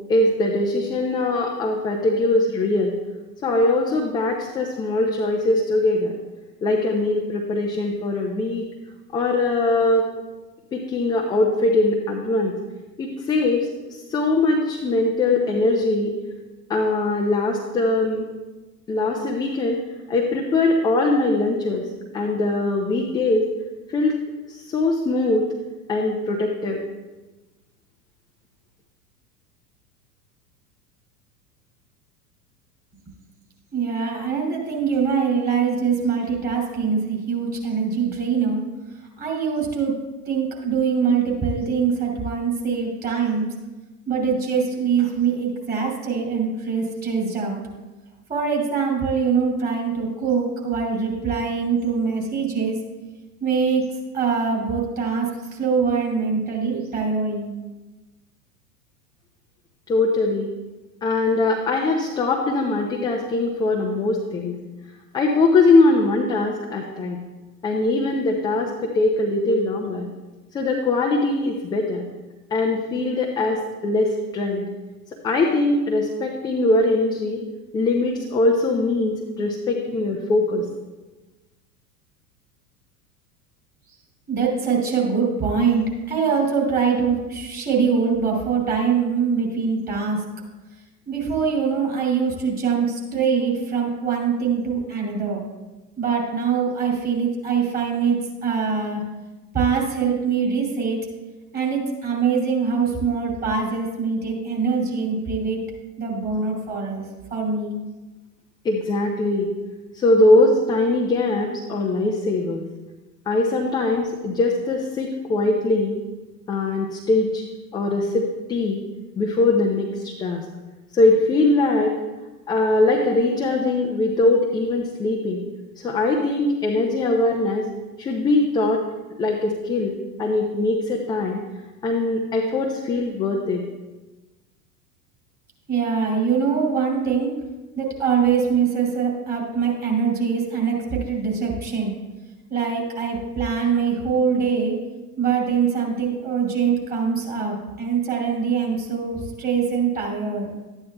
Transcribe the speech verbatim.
Is the decision uh, uh, fatigue is real. So I also batch the small choices together, like a meal preparation for a week or uh, picking an outfit in advance. It saves so much mental energy. Uh, last um, last weekend, I prepared all my lunches, and the weekdays felt so smooth and protective. Yeah, another thing you know I realized is multitasking is a huge energy drainer. I used to think doing multiple things at once saved times, but it just leaves me exhausted and stressed out. For example, you know, trying to cook while replying to messages makes uh, both tasks slower and mentally tiring. Totally. And uh, I have stopped the multitasking for the most things. I focusing on one task at time, and even the task take a little longer. So the quality is better and feel as less strained. So I think respecting your energy limits also means respecting your focus. That's such a good point. I also try to schedule buffer time between tasks. Before you know, I used to jump straight from one thing to another. But now I feel it. I find its uh, pass help me reset, and it's amazing how small passes maintain energy and prevent the burnout for us. For me. Exactly. So those tiny gaps are lifesavers. I sometimes just sit quietly and stitch or sip tea before the next task. So it feels like uh, like recharging without even sleeping. So I think energy awareness should be taught like a skill, and it makes a time and efforts feel worth it. Yeah, you know, one thing that always messes up my energy is unexpected disruption. Like I plan my whole day, but then something urgent comes up, and suddenly I'm so stressed and tired.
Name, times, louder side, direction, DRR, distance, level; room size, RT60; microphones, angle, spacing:
voice 1, 0.0-2.9 3.4-6.1 6.6-8.7 9.1-10.1 10.7-12.5 13.0-13.7 14.1-16.1 16.7-18.3 18.9-19.8 20.1-21.9 22.1-23.5 23.9-24.2 24.5-25.4 25.9-26.8 59.9-60.5 61.0-64.6 65.1-67.2 67.6-70.1 70.5-72.0 72.5-74.7 75.2-77.4 77.7-80.7 108.6-109.5 109.9-112.6 113.3-116.0 116.5-117.4 117.7-118.8 119.2-120.5 120.9-121.9 122.5-125.4 125.8-127.7 128.0-128.8 129.2-131.4 131.8-133.6, left 2 dB, 10° left, 0 dB, 0.4 m, -21 dB
voice 2, 33.7-38.6 39.2-39.9 40.3-43.5 44.1-47.6 48.3-52.8 53.4-53.8 54.1-57.5 84.3-90.2 91.1-95.4 96.0-99.0 99.5-101.0 101.5-105.6 106.0-107.0 107.3-107.7 135.7-137.3 137.8-142.0 142.5-144.8 145.2-150.5, right 6 dB, 20° right, -2 dB, 2.6 m, -23 dB
12.5 x 9.3 x 2.2 m, 1.2 s
figure-of-eight pair, 90°, 48 cm